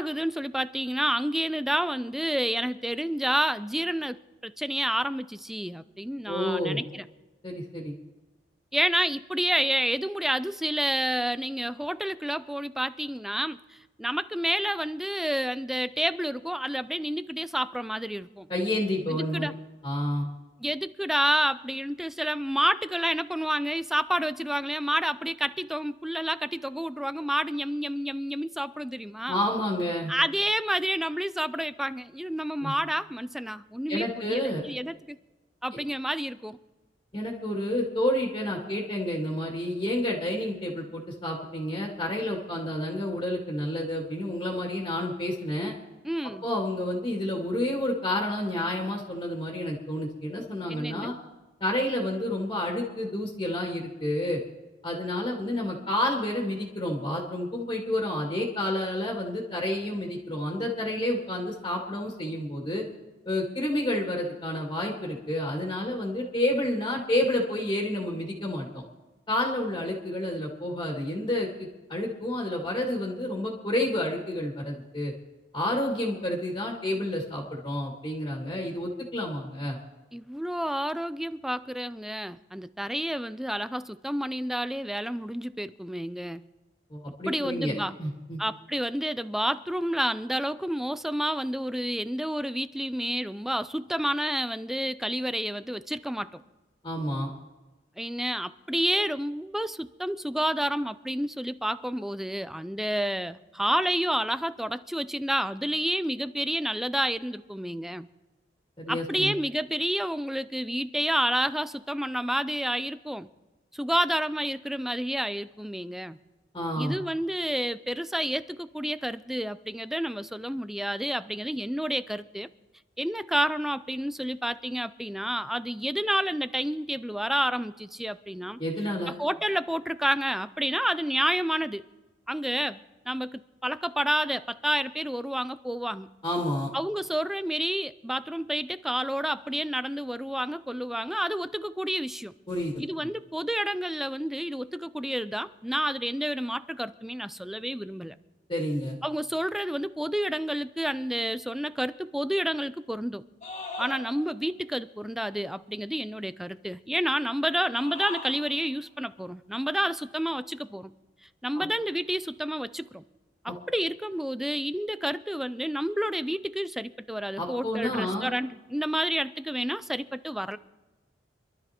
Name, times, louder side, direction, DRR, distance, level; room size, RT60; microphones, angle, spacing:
voice 1, 0.0-4.2 4.4-7.0 8.7-18.5 19.1-19.5 20.6-29.4 30.1-35.2 35.6-36.6 46.0-46.4 50.7-51.1 80.1-86.5 87.3-88.0 88.4-96.4 98.0-108.1 108.9-113.3 113.7-116.2 116.8-122.5 123.0-128.6 129.2-131.8 132.3-136.1 136.7-142.3 142.8-148.2 149.0-153.2 153.8-160.9 161.4-163.0 163.4-170.6, equal, ahead, 13 dB, 0.3 m, -29 dB
voice 2, 6.3-6.8 7.4-7.9 18.5-19.5 19.8-20.3 29.3-30.1 32.6-32.7 33.9-34.6 37.1-45.7 46.4-51.1 51.6-54.4 54.8-62.8 63.3-68.8 69.3-75.1 75.5-79.8 86.9-88.4 96.8-97.3 108.8-109.3 116.5-117.0 128.6-129.1 136.2-136.7 142.5-142.8 148.5-149.0 161.5-161.7 163.5-163.6 167.4-168.3, left 1 dB, 25° left, -1 dB, 2.1 m, -29 dB
sound 1, 153.4-154.5 157.6-158.6, left 3 dB, 45° left, 1.8 m, -39 dB
26.5 x 12.5 x 2.9 m, 1.2 s
head